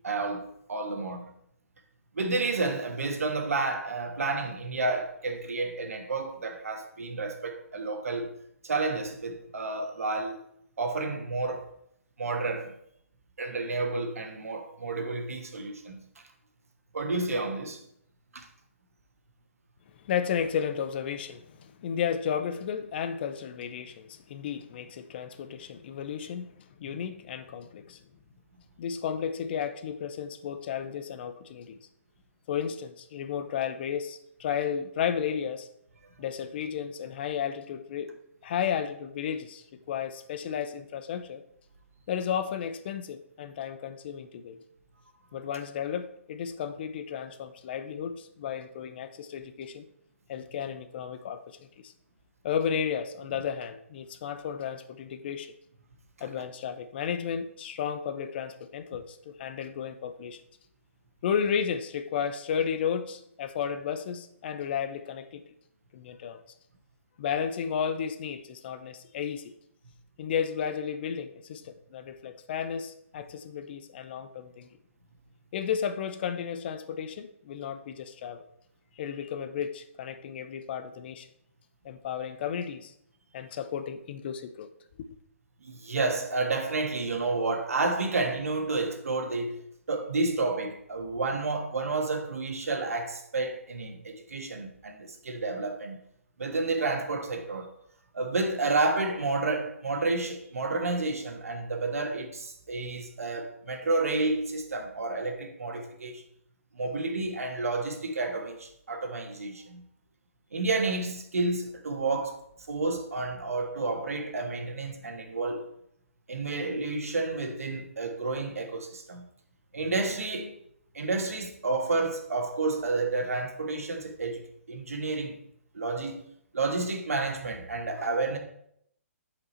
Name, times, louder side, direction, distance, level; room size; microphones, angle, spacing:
voice 1, 0.0-1.3 2.1-8.3 8.6-10.4 10.8-11.6 12.2-12.7 13.4-16.0 16.9-17.8 18.3-18.5 56.2-56.3 85.6-89.6 89.9-96.0 96.4-97.7 98.1-106.2 106.7-109.8 110.5-112.4 112.7-115.7 116.3-119.3 119.7-120.5 120.9-124.4 124.7-125.4 125.7-126.2 126.5-128.4, right 3 dB, 80° right, 1.5 m, -30 dB
voice 2, 20.0-28.0 28.8-31.8 32.5-35.7 36.2-38.2 38.4-41.4 42.1-44.6 45.3-49.8 50.3-51.9 52.4-55.5 56.2-60.4 61.2-65.4 65.9-66.4 67.2-69.5 70.2-74.7 75.5-78.4 79.0-81.3 81.8-82.9 83.3-84.7, left 8 dB, 45° left, 0.7 m, -33 dB
8.2 x 5.1 x 4.4 m
hypercardioid pair, 140°, 8 cm